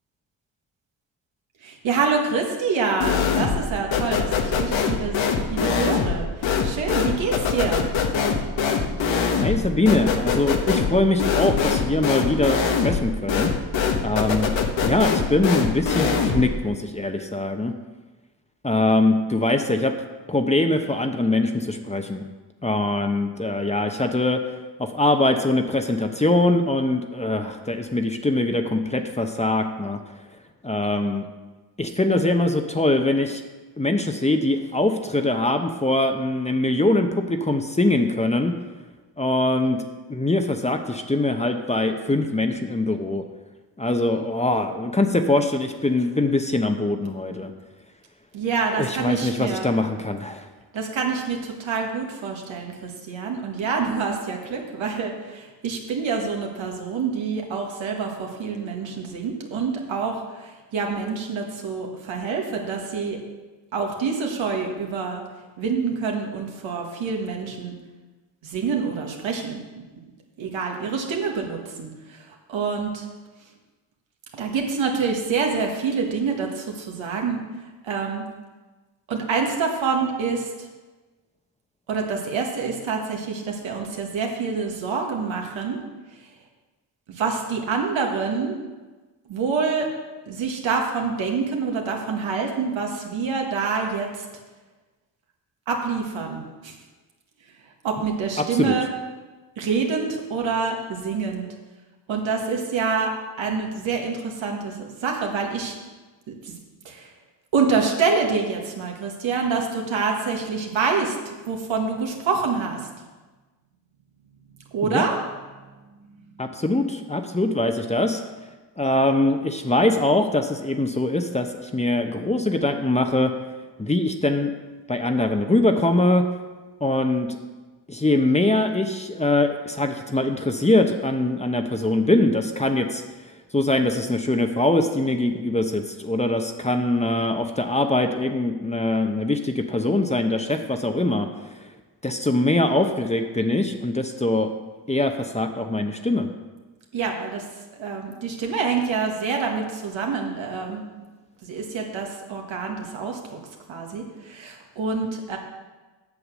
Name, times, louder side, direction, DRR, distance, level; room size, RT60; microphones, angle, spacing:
voice 1, 1.6-7.9 48.3-49.7 50.7-63.2 63.7-65.2 65.6-67.8 68.4-69.8 70.4-73.1 74.3-78.2 79.1-80.7 81.9-85.8 86.2-86.3 87.1-88.6 89.3-89.9 90.3-94.3 95.7-96.8 97.8-98.9 99.6-101.5 102.1-103.1 103.4-105.8 106.4-106.6 106.9-107.1 107.5-112.9 114.7-115.2 116.0-116.2 146.9-147.5 147.8-150.8 151.4-153.4 153.7-155.4, right 5 dB, 75° right, 1 dB, 1.8 m, -26 dB
sound 1, 3.0-3.7 3.9-16.5, left 6 dB, 70° left, 1.2 m, -23 dB
voice 2, 9.4-13.5 14.0-14.5 14.8-17.7 18.6-19.9 20.3-22.2 22.6-24.4 24.8-30.0 30.6-31.3 31.8-33.4 33.8-38.5 39.2-39.8 40.1-43.2 43.8-47.5 48.8-50.5 98.6-98.8 114.8-115.0 116.4-118.2 118.8-123.3 123.8-124.5 124.9-126.2 126.8-127.3 127.9-133.0 133.5-141.3 142.0-144.5 144.9-146.3, left 2 dB, 15° left, 6 dB, 0.9 m, -22 dB
8.3 x 7.0 x 6.3 m, 1.2 s
cardioid pair, 70°, 46 cm